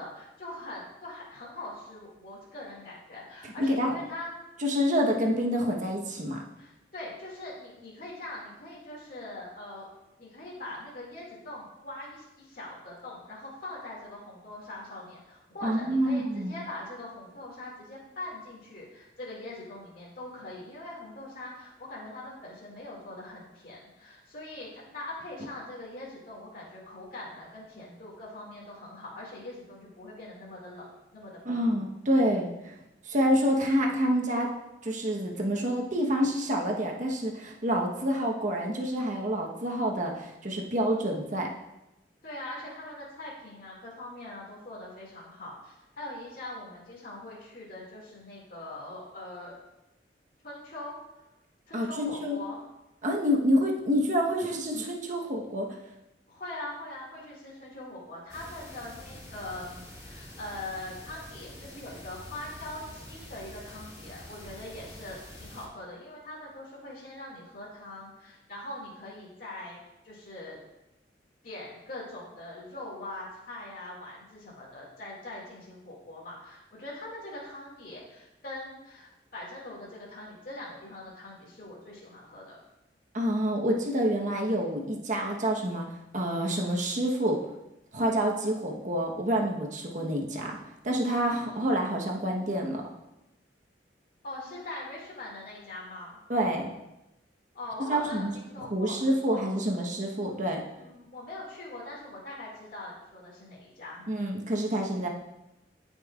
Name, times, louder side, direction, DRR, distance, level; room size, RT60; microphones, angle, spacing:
voice 1, 0.0-4.3 6.6-9.9 10.2-30.9 31.1-31.7 42.2-49.6 50.4-50.9 51.7-52.6 56.3-69.8 70.0-70.6 71.4-82.6 94.2-96.2 97.5-99.4 100.7-104.0, left 1 dB, 55° left, -5 dB, 2.3 m, -42 dB
voice 2, 3.4-4.0 4.6-6.4 15.6-16.6 31.4-32.7 33.1-34.5 34.8-41.5 51.7-52.4 53.0-55.7 83.1-85.9 86.1-87.4 87.9-90.6 90.8-92.8 96.3-96.7 97.9-98.3 98.6-100.6 104.1-105.1, equal, 45° right, 0 dB, 1.1 m, -27 dB
sound 1, 58.3-65.7, left 1 dB, 35° left, 2.4 m, -46 dB
15.0 x 5.4 x 2.4 m, 0.94 s
head